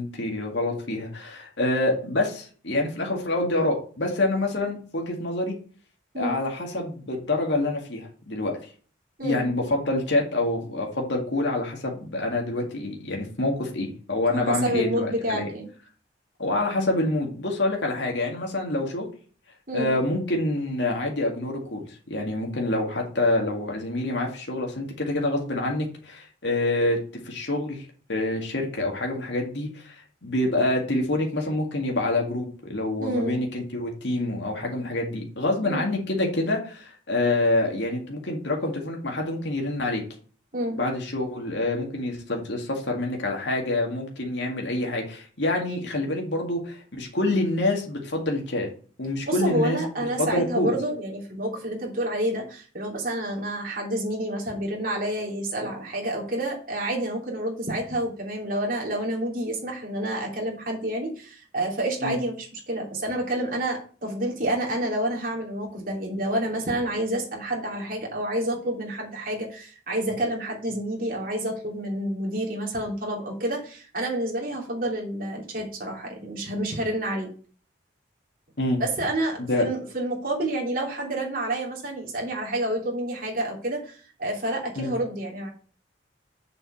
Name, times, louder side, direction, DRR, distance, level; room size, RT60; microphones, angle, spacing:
voice 1, 0.0-5.5 6.2-8.6 9.2-15.5 16.4-19.1 19.7-40.0 40.8-48.7 49.0-49.8 50.2-50.7 62.0-62.2 78.6-78.8 79.4-79.7 84.8-84.9, left 2 dB, 70° left, 1 dB, 2.1 m, -27 dB
voice 2, 14.3-15.7 19.7-19.9 33.0-33.5 35.6-35.8 40.5-40.8 49.2-77.3 78.8-85.5, right 1 dB, 45° right, -2 dB, 3.1 m, -29 dB
7.3 x 5.5 x 7.1 m, 0.42 s
head